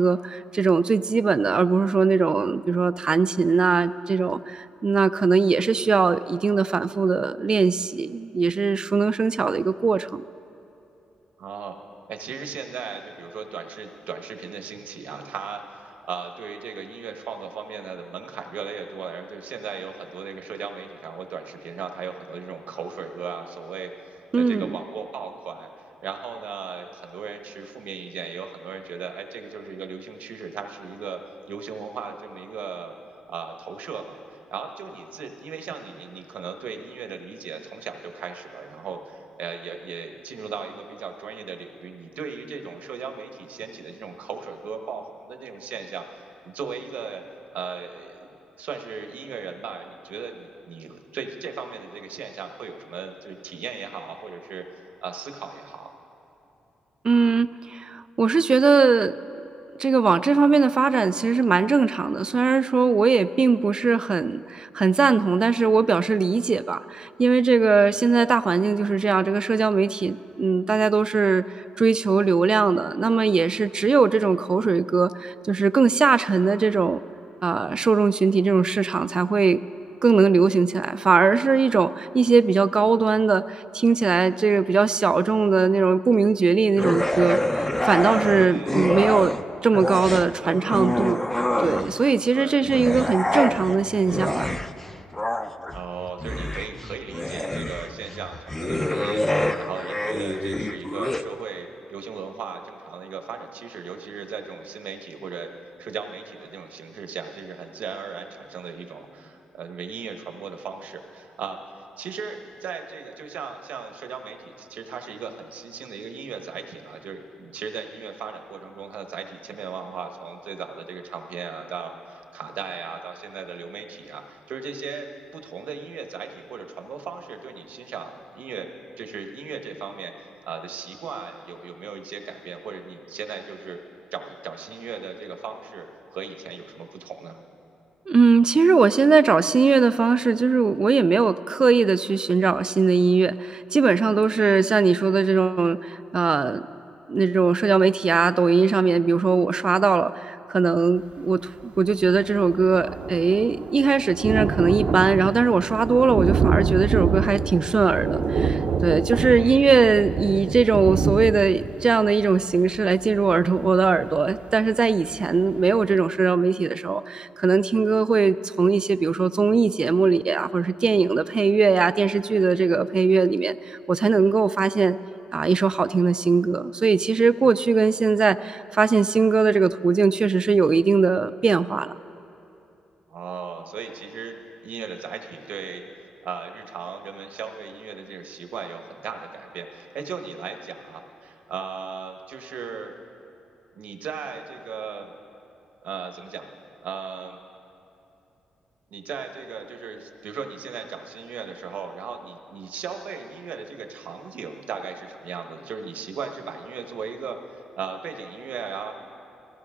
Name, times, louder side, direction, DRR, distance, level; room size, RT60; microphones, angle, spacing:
voice 1, 0.0-10.2 24.3-24.8 57.0-59.1 59.8-71.4 71.8-77.0 77.4-79.6 80.0-89.4 89.6-91.2 91.6-94.6 138.1-146.6 147.1-175.0 175.3-181.9, right 5 dB, 35° right, 14 dB, 0.3 m, -20 dB
voice 2, 11.4-11.8 12.1-25.7 26.0-31.2 31.5-33.0 33.3-47.2 47.5-48.3 48.6-55.9 67.6-68.0 88.4-88.8 92.3-92.6 95.7-105.5 105.8-111.6 112.0-125.1 125.3-128.7 129.0-130.1 130.5-133.8 134.1-137.4 144.3-144.6 159.2-159.6 183.1-184.4 184.6-185.8 186.2-192.9 193.7-195.1 195.8-196.5 196.8-197.4 198.9-208.9, right 6 dB, 75° right, 6 dB, 1.1 m, -36 dB
sound 1, 86.8-89.4 89.7-92.1 92.6-101.2, left 1 dB, 10° left, 0.6 m, -26 dB
Thunder, 151.8-151.9 152.1-164.7 165.2-165.3 165.6-165.7, right 6 dB, 55° right, 0.7 m, -26 dB
20.5 x 15.5 x 3.7 m, 2.9 s
cardioid pair, 100°, 3 cm